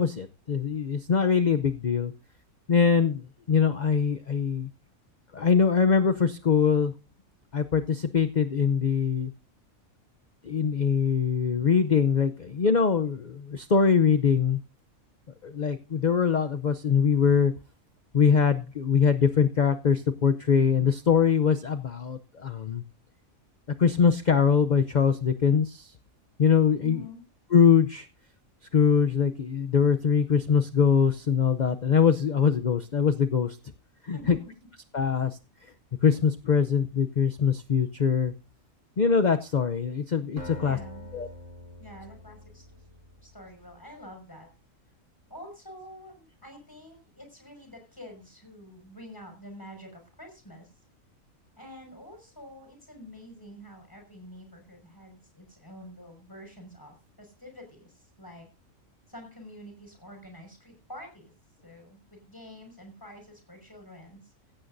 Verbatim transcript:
was it. It's not really a big deal. And you know, I I I know I remember for school, I participated in the in a reading, like you know story reading. Like there were a lot of us, and we were we had we had different characters to portray, and the story was about um A Christmas Carol by Charles Dickens. You know, eh, Mm-hmm. Scrooge, Scrooge. Like eh, there were three Christmas ghosts and all that, and I was I was a ghost. I was the ghost. Christmas past, the Christmas present, the Christmas future. You know that story. It's a it's a classic. Yeah. Yeah, the classic s- story. Well, I love that. Also, I think it's really the kids who bring out the magic of Christmas. And also, it's amazing how every neighborhood has its own little versions of festivities. Like some communities organize street parties, so with games and prizes for children.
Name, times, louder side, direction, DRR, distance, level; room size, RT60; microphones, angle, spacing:
voice 1, 0.0-2.1 2.7-4.7 5.3-6.9 7.5-9.3 10.4-14.6 15.4-17.5 18.1-22.8 23.8-25.9 26.4-27.0 27.5-28.1 28.7-33.6 34.0-34.4 34.9-35.4 36.0-38.3 39.0-40.8 41.1-41.3, left 6 dB, 40° left, 9 dB, 0.7 m, -23 dB
voice 2, 26.8-27.2 34.1-34.5 40.5-41.2 41.8-42.6 43.2-44.5 45.3-50.7 51.6-58.5 59.1-61.3 61.6-64.3, equal, 15° left, 3 dB, 5.6 m, -47 dB
Acoustic guitar, 40.4-43.4, left 1 dB, 65° right, 7.4 m, -44 dB
16.0 x 14.5 x 2.6 m, 0.32 s
omnidirectional pair, 1.4 m